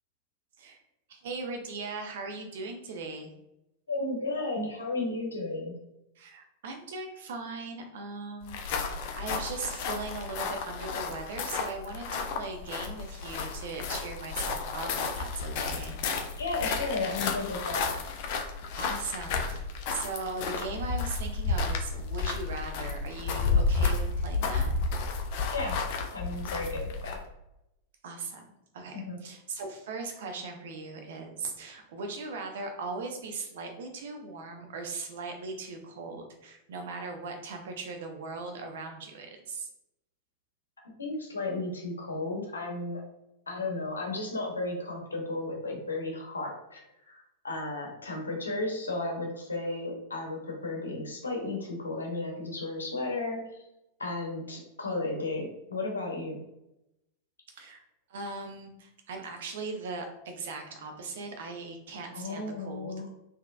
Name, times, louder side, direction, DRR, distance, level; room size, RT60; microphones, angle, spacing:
voice 1, 1.1-3.3 6.2-16.2 18.7-24.7 28.0-28.5 28.7-39.7 57.5-57.8 58.1-62.9, right 3 dB, 60° right, 4 dB, 0.6 m, -39 dB
voice 2, 3.9-5.7 16.4-17.9 25.5-25.8 26.1-27.2 28.9-29.2 41.0-43.0 43.5-53.4 54.0-56.4 62.1-63.1, left 2 dB, 75° left, 1 dB, 0.8 m, -34 dB
sound 1, 8.4-27.3, left 4 dB, 50° left, 0.4 m, -32 dB
3.8 x 2.7 x 2.3 m, 0.87 s
figure-of-eight pair, 90°, 0 cm